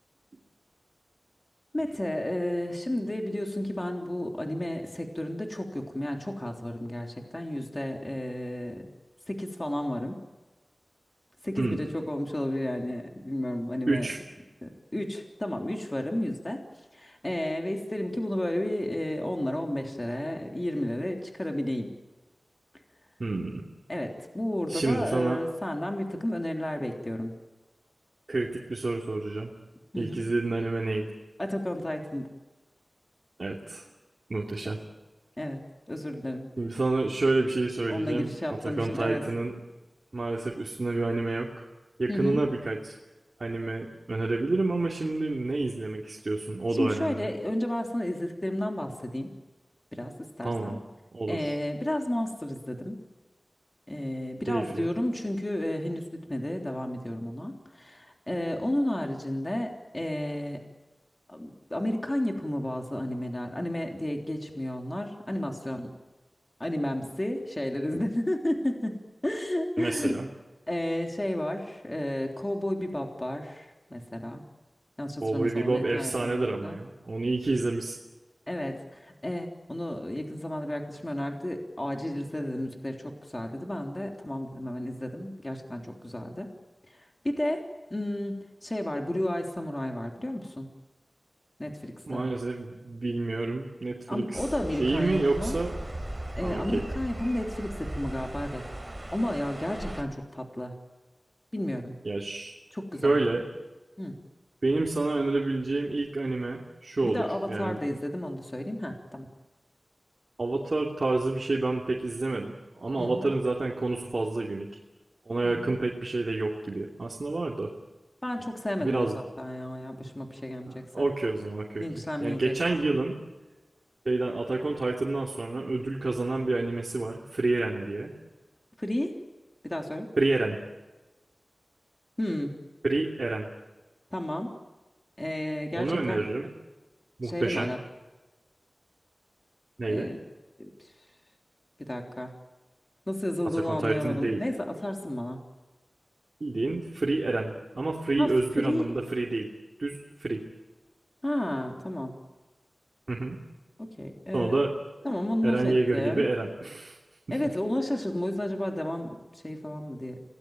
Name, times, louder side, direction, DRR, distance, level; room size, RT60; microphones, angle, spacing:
voice 1, 1.7-8.9 9.3-10.2 11.4-14.1 14.6-16.6 16.9-21.9 23.9-27.3 29.9-30.2 31.4-32.3 35.4-35.6 35.9-36.5 37.9-39.2 42.1-42.4 46.7-49.3 49.9-50.1 50.4-50.8 51.3-53.0 53.9-56.0 56.3-60.6 61.3-65.9 66.6-69.0 69.2-70.2 70.7-74.4 75.0-76.8 78.5-86.5 87.0-87.6 87.9-90.7 91.6-92.3 94.1-95.6 96.4-100.7 101.5-102.0 102.7-103.2 104.0-104.2 107.0-109.3 113.0-113.3 115.4-115.7 118.2-119.1 119.4-121.1 121.7-122.8 128.8-129.1 129.6-130.1 132.2-132.5 134.1-134.5 135.2-136.3 137.2-137.8 139.9-140.2 140.6-140.7 141.8-142.3 143.1-145.4 148.2-148.3 148.6-148.9 151.2-152.2 153.8-154.6 155.0-156.3 157.3-160.2, left 1 dB, 25° left, 2 dB, 3.4 m, -32 dB
voice 2, 13.9-14.2 23.2-23.6 24.7-25.4 28.3-29.5 30.0-31.1 33.4-33.9 34.3-34.8 36.6-38.3 38.6-39.5 40.1-41.7 42.0-43.0 43.4-47.3 50.4-50.8 51.1-51.6 54.5-54.9 69.8-70.3 75.2-78.0 92.1-94.4 94.8-95.7 96.4-96.8 102.0-102.5 103.0-103.4 104.6-107.8 110.4-114.7 115.3-117.7 118.8-119.1 120.7-121.8 122.2-123.2 124.0-128.1 130.2-130.6 132.8-133.5 135.8-136.5 137.2-137.7 139.8-140.1 143.7-144.4 146.4-149.5 149.8-150.4 153.1-153.4 154.3-154.7 155.4-157.0, right 2 dB, 60° right, -2 dB, 2.9 m, -28 dB
sound 1, 94.4-100.0, right 1 dB, 25° right, 4.1 m, -38 dB
27.0 x 19.0 x 9.0 m, 1.2 s
wide cardioid pair, 70°, 0 cm